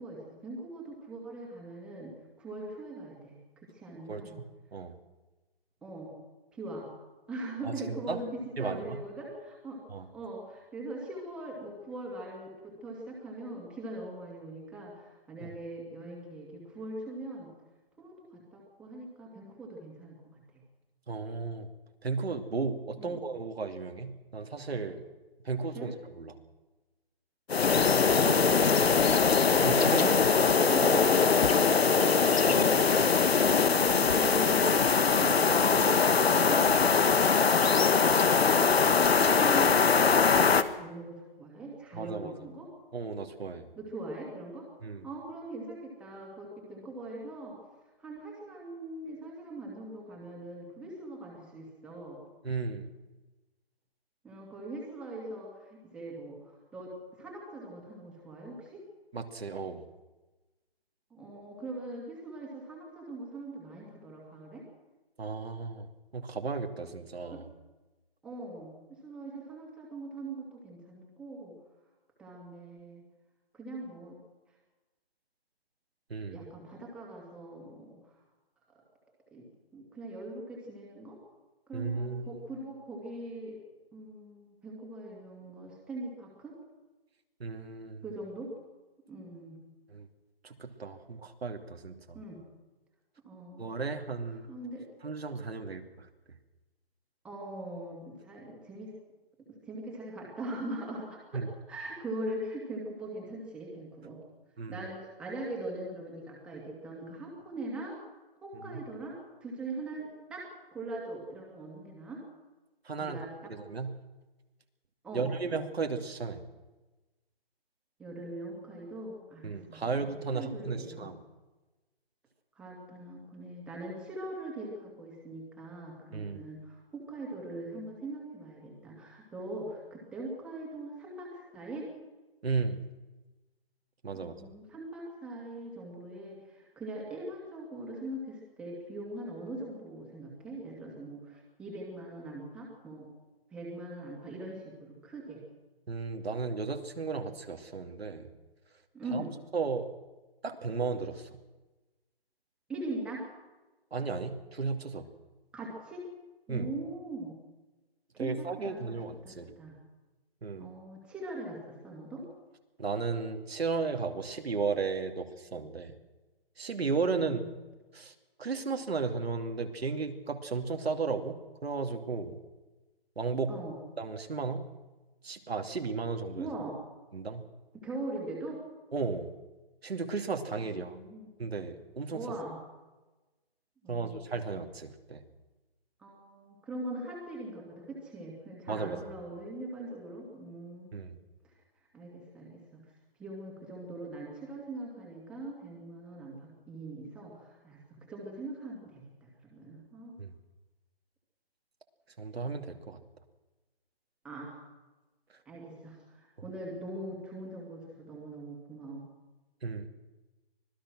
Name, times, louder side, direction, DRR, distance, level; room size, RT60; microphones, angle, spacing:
voice 1, 0.0-2.1 2.4-4.4 5.8-6.2 6.5-6.9 7.3-17.5 18.0-20.6 23.0-23.2 25.7-25.9 27.9-39.9 40.3-42.7 43.8-44.7 45.0-47.6 48.0-52.2 54.2-58.8 61.1-64.7 67.3-67.4 68.2-71.6 72.2-73.1 73.5-74.2 76.3-78.2 78.7-78.8 79.3-79.4 79.7-81.2 81.7-83.6 83.9-86.6 88.0-88.5 89.1-89.6 92.1-92.4 93.2-93.6 94.5-94.9 97.2-98.9 99.7-101.4 101.7-104.2 104.7-108.0 108.4-110.5 110.7-112.2 113.0-113.5 115.0-115.3 118.0-121.1 122.5-131.9 134.1-143.1 143.5-145.4 148.9-149.3 152.7-153.2 155.5-156.0 156.5-157.3 158.1-159.0 159.2-159.7 160.6-162.3 167.2-167.5 173.5-173.8 176.4-176.8 177.7-178.6 180.6-181.3 182.1-182.6 183.8-184.3 186.0-190.9 191.4-191.5 191.9-192.8 193.2-200.2 204.2-204.6 205.5-209.0, right 2 dB, 5° right, -3 dB, 2.4 m, -41 dB
voice 2, 4.1-4.5 4.7-4.9 7.7-7.8 8.1-8.2 8.6-9.0 9.9-10.0 15.4-15.5 21.1-21.7 22.0-25.0 25.4-26.3 29.6-30.2 32.5-32.7 41.9-42.3 42.9-43.7 44.8-45.1 52.4-52.9 59.1-59.8 65.2-65.9 66.1-67.5 76.1-76.4 81.7-82.4 87.4-88.0 89.9-90.1 90.4-92.2 93.6-94.5 95.0-96.1 101.3-101.5 104.6-104.9 108.7-108.8 112.8-113.2 113.5-113.9 115.1-116.4 119.4-121.2 126.1-126.5 132.4-132.8 134.0-134.5 145.9-148.3 149.1-149.2 149.5-149.9 150.4-151.3 153.9-155.0 156.5-156.7 158.2-159.5 160.4-160.7 162.8-165.9 166.6-167.5 167.9-168.1 168.4-172.4 173.2-173.5 174.0-174.7 175.2-176.5 177.1-177.4 178.9-179.3 179.8-181.0 181.4-182.2 183.9-185.2 188.7-189.0 190.9-191.2 200.2-200.3 202.2-203.0 209.6-209.9, right 4 dB, 85° right, 5 dB, 2.7 m, -34 dB
sound 1, 27.5-40.6, left 5 dB, 90° left, 1.5 m, -23 dB
25.0 x 18.0 x 6.2 m, 1.1 s
hypercardioid pair, 175°, 30 cm